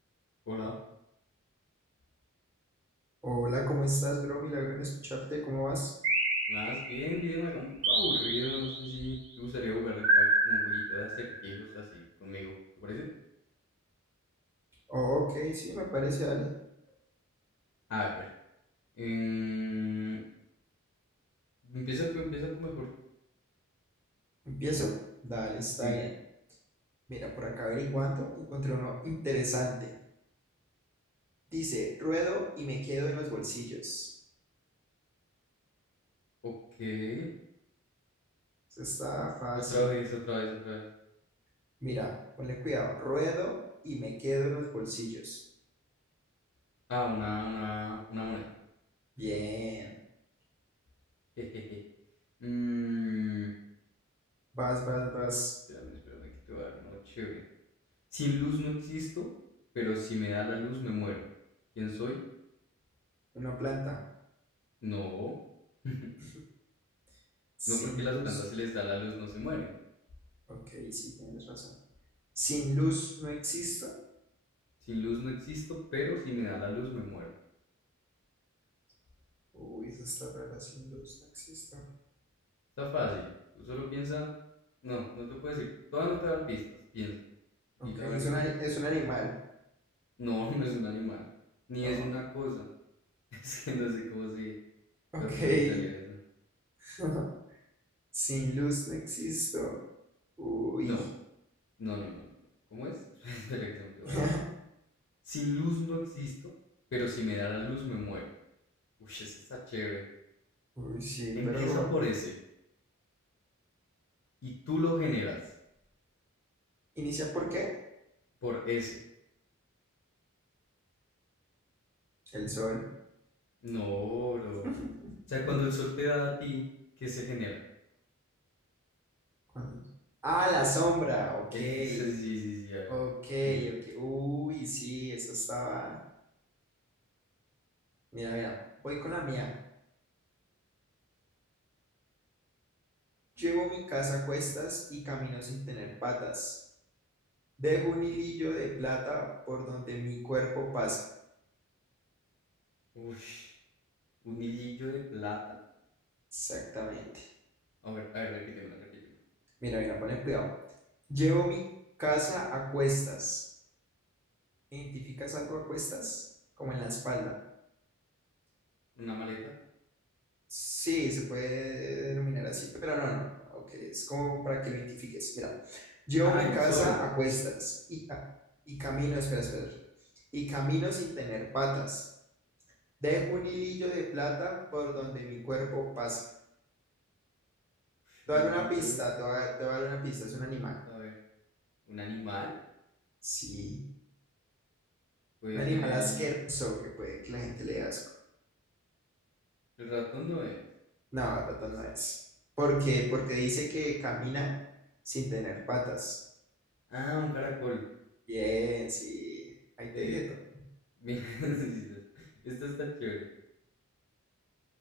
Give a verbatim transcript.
Hola, Hola, ¿cómo estás, bro? Milagro en escucharte, ¿cómo vas? nada, bien, bien, acá un poco aburrido, no sé si te gustaría jugar acá como un jueguito de acertijos así conmigo, ¿te parece? Oh, ok, sí, me parece, dale. A ver, a ver. em, empieza tú, empieza tú mejor. ¿Empiezo? Dale, está Sí. bien. Mira, por acá averiguando, encontré uno interesante. Dice, ruedo y me quedo en los bolsillos. Ok. Eso está Otra fácil. vez, otra vez, otra vez. Mira, ponle cuidado. Ruedo y me quedo en los bolsillos. Ah, una, una, una moneda. Bien. Jejeje. Mm, Vas, vas, vas. espérame, espérame que te voy a dar uno chévere. Sin luz no existo, pero si me da la luz me muero. ¿Quién soy? Una planta. No. No, porque Sin las plantas se luz. les da la luz, no se mueren. Ok, sí, tienes razón. Sin luz no existo. Sin luz no existo, pero si me da la luz me muero. Uy, eso está rara. Sin luz no existo. Está fácil. Tú solo piensa. No, no te puedo decir. Todavía no te dan pistas. Piensa. Y Ok, a ver es, una- qué. es un animal. No, no es un animal. Ni es No. una cosa. Es que no sé cómo se Ok. caracterizaría eso. Sin luz no existo. Uy. No, no, no, no. ¿Cómo es? Espera que se me quedó la palabra. Sin luz no existo, pero si me da la luz me muero. Uy, ese está chévere. Uy, sí, Empieza pero por ese. Y tú lo generas. ¿inicia por qué? Por ese. El sol. No, bro. O sea, cuando el sol te da a ti, ¿qué se genera? ¿Cuándo? Ah, la sombra. Ok. Eso, sí, sí, sí, a ver. Ok, ok. Uy, sí, eso estaba. Mira, mira. Voy con la mía. Llevo mi casa a cuestas y camino sin tener patas. Dejo un hilillo de plata por donde mi cuerpo pasa. Uy, un hilillo de plata. Exactamente. A ver, a ver, repíteme, repíteme. Mira, mira, ponen cuidado. Llevo mi casa a cuestas. ¿Identificas algo a cuestas? Como en la espalda. Una maleta. Sí, se puede denominar así, pero no, no. Ok, es como para que lo identifiques. Mira, llevo Ah, mi el casa sol. a cuestas y, ah, y camino, espera, espera. Y camino sin tener patas. Dejo un hilillo de plata por donde mi cuerpo pasa. Te voy a dar una Hilillo de. pista, te voy a, te voy a dar una pista, es un animal. A ver. Un animal. Sí, un Puede ser animal el. asqueroso que puede que la gente le dé asco. El ratón no es. No, ratón no es. ¿Por qué? Porque dice que camina sin tener patas. Ah, un caracol. Bien, sí. Ahí te dije Eh, todo. mira, esto está chévere.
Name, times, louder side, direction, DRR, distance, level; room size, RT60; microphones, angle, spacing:
voice 1, 3.2-5.9 14.9-16.5 24.5-25.0 25.2-26.1 27.1-29.9 31.5-34.1 38.8-39.9 41.8-43.6 43.8-45.4 49.2-49.9 54.5-55.6 63.3-64.0 66.2-66.3 67.6-68.4 70.5-71.7 72.4-73.9 79.5-81.8 87.8-89.3 91.8-92.1 95.1-95.8 96.8-97.3 98.1-99.8 100.4-101.0 104.0-104.4 110.8-111.8 117.0-117.7 122.3-122.8 124.6-125.1 125.4-125.7 129.5-129.9 130.2-132.1 132.9-136.0 138.1-138.5 138.8-139.5 143.4-146.6 147.6-151.0 156.3-157.3 159.6-160.5 161.1-161.6 162.0-163.4 164.7-166.2 166.6-167.4 170.5-178.2 178.7-179.7 180.3-182.0 183.0-186.2 188.3-190.7 193.2-193.9 195.5-198.0 201.1-202.2 202.6-204.5 205.1-206.2 208.3-209.5 209.8-210.6, equal, 10° right, -3 dB, 0.5 m, -33 dB
sound 1, 6.0-7.2 7.8-9.0 10.0-11.5, right 2 dB, 75° right, 0.6 m, -28 dB
voice 2, 6.5-13.1 17.9-18.2 19.0-20.2 21.6-22.9 25.8-26.0 36.4-36.5 36.8-37.3 39.7-40.8 46.9-48.5 51.4-51.8 52.4-53.5 55.7-57.4 58.1-59.3 59.7-61.2 61.8-62.2 64.8-65.3 65.8-66.0 67.7-69.7 74.9-77.3 82.8-84.3 84.8-85.7 85.9-86.6 86.9-87.2 87.8-88.8 90.2-91.2 91.7-92.7 93.4-94.5 95.2-96.0 100.8-101.0 101.8-102.3 102.7-102.9 103.2-104.2 105.3-106.5 106.9-108.2 109.0-110.0 111.3-112.3 114.4-115.4 118.4-119.0 123.6-124.7 125.3-126.6 127.0-127.6 131.5-133.0 133.4-133.7 153.0-153.5 154.2-155.4 157.8-158.8 169.0-169.5 176.2-177.0 188.1-189.0 190.9-191.1 191.9-192.5 195.4-196.2 199.8-200.6 206.9-207.8 209.9-210.2 211.0-213.2, left 2 dB, 60° left, -3 dB, 0.4 m, -35 dB
2.3 x 2.1 x 2.8 m, 0.81 s
head